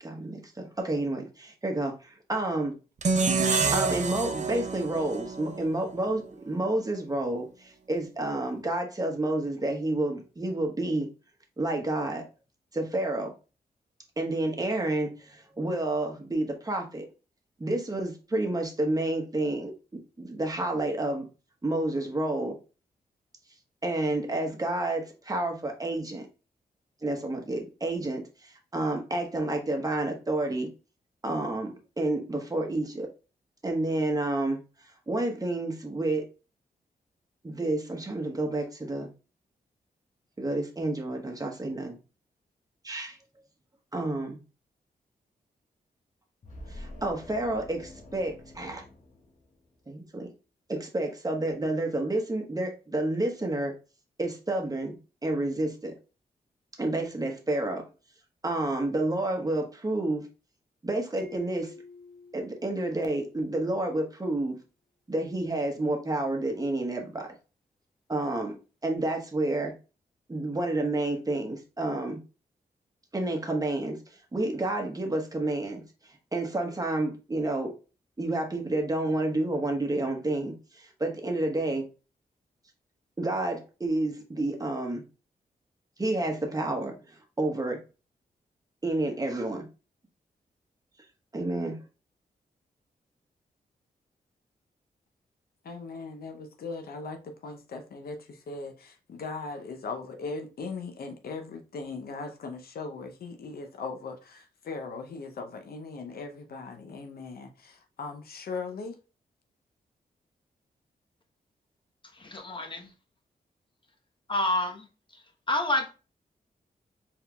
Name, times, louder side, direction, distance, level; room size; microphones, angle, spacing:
voice 1, 0.0-2.7 3.7-11.1 11.6-12.2 12.7-13.3 14.2-17.1 17.6-19.7 20.2-21.3 21.6-22.6 23.8-26.3 27.0-30.7 31.2-33.1 33.6-34.6 35.1-36.2 37.4-39.1 40.4-42.0 42.8-43.2 43.9-44.4 46.7-48.8 49.9-50.3 50.7-53.7 54.2-55.0 55.2-55.9 56.8-57.8 58.4-60.3 60.8-61.7 62.3-64.6 65.1-67.3 68.1-68.6 68.8-69.7 70.3-72.2 73.1-74.0 74.3-75.8 76.3-77.7 78.2-81.9 83.2-85.0 86.0-87.8 88.8-89.7 91.3-91.8, right 2 dB, 20° right, 1.1 m, -30 dB
sound 1, 3.0-6.2, right 4 dB, 50° right, 0.6 m, -27 dB
sound 2, 46.4-49.9, left 1 dB, 55° left, 1.1 m, -47 dB
sound 3, 61.2-63.7, left 3 dB, ahead, 1.0 m, -49 dB
voice 2, 95.6-108.9, left 4 dB, 70° left, 0.7 m, -39 dB
voice 3, 112.2-112.9 114.3-114.8 115.5-115.9, left 1 dB, 30° left, 1.0 m, -28 dB
4.4 x 3.6 x 2.3 m
cardioid pair, 65°, 16 cm